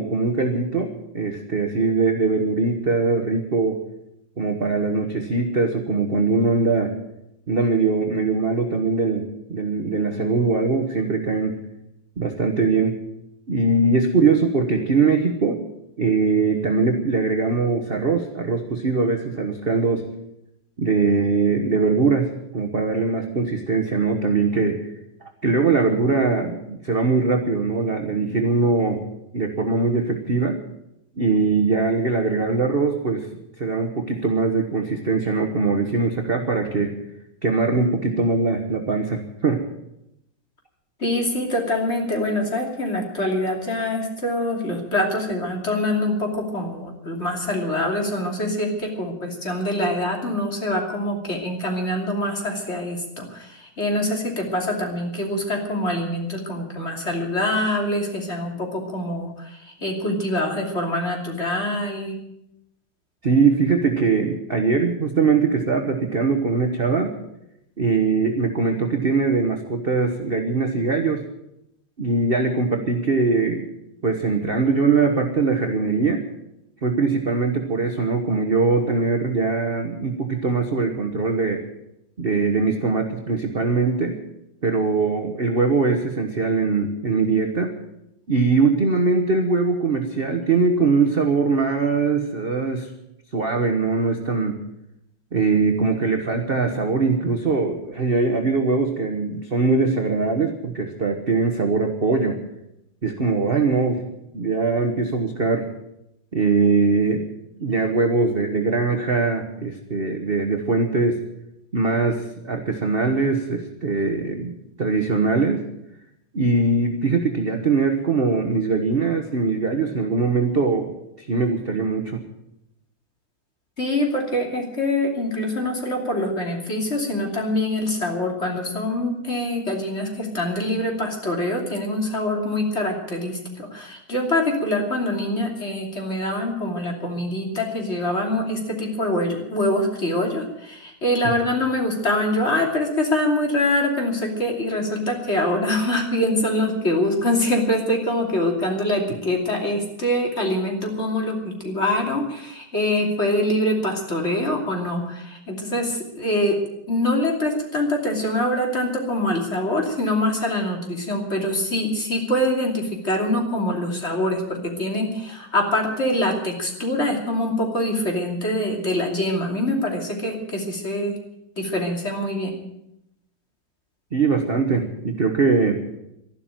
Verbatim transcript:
con un caldito, este, así de, de verdurita, rico, como para las nochecitas, o como cuando uno anda, anda medio, medio malo también del, del, de la salud o algo, siempre caen bastante bien. Y es curioso porque aquí en México eh, también le, le agregamos arroz, arroz cocido a veces a los caldos de, de verduras, como para darle más consistencia, ¿no? También que, que luego la verdura se va muy rápido, ¿no? La, la digiere uno de forma muy efectiva, y ya al agregar el arroz, pues se da un poquito más de consistencia, ¿no? Como decimos acá, para que, que amarre un poquito más la, la panza. Sí, sí, totalmente. Bueno, sabes que en la actualidad ya estos, los platos se van tornando un poco como más saludables, o no sé si es que con cuestión de la edad uno se va como que encaminando más hacia esto. Eh, no sé si te pasa también que buscas como alimentos como que más saludables, que sean un poco como eh, cultivados de forma natural. Sí, fíjate que ayer justamente que estaba platicando con una chava, eh, me comentó que tiene de mascotas gallinas y gallos, y ya le compartí que pues entrando yo en la parte de la jardinería fue principalmente por eso, ¿no? Como yo tener ya un poquito más sobre el control de, de, de mis tomates principalmente, pero el huevo es esencial en, en mi dieta. Y últimamente el huevo comercial tiene como un sabor más uh, suave, ¿no? No es tan, eh, como que le falta sabor. Incluso hay, hay, ha habido huevos que son muy desagradables porque hasta tienen sabor a pollo. Y es como, ay no, ya empiezo a buscar eh, ya huevos de, de granja, este, de, de fuentes más artesanales, este, tradicionales. Y fíjate que ya tener como mis gallinas y mis gallos en algún momento sí me gustaría mucho. Sí, porque es que incluso no solo por los beneficios, sino también el sabor. Cuando son eh, gallinas que están de libre pastoreo, tienen un sabor muy característico. Yo en particular cuando niña, eh, que me daban como la comidita que llevaban este tipo de hue- huevos criollos, eh, la verdad no me gustaban. Yo, ay, pero es que sabe muy raro, que no sé qué, y resulta que ahora más bien son los que buscan. Siempre estoy como que buscando la etiqueta, este alimento, cómo lo cultivaron, eh, fue de libre pastoreo o no. Entonces, eh, no le presto tanta atención ahora tanto como al sabor, sino más a la nutrición, pero sí, sí puede identificar uno como los sabores, porque tienen, aparte la textura es como un poco diferente de, de la yema. A mí me parece que, que sí se diferencia muy bien. Sí, bastante. Y creo que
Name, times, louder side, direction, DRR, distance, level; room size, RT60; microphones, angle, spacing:
voice 1, 0.0-3.8 4.4-6.9 7.5-11.5 12.2-13.0 13.5-15.6 16.0-20.1 20.8-22.3 22.5-24.9 25.4-29.0 29.3-30.6 31.2-33.3 33.6-36.9 37.4-39.6 63.2-67.2 67.8-71.2 72.0-73.7 74.0-76.2 76.8-81.6 82.2-84.2 84.6-87.7 88.3-92.9 93.3-94.6 95.3-102.4 103.0-104.0 104.3-105.7 106.3-107.2 107.6-111.2 111.7-115.6 116.3-122.2 141.2-141.3 174.1-175.8, right 4 dB, 35° right, 4 dB, 1.2 m, -21 dB
voice 2, 41.0-62.1 123.8-156.6 156.9-171.2 171.6-172.5, left 1 dB, 30° left, 1 dB, 3.1 m, -24 dB
13.5 x 11.5 x 9.0 m, 0.83 s
omnidirectional pair, 2.4 m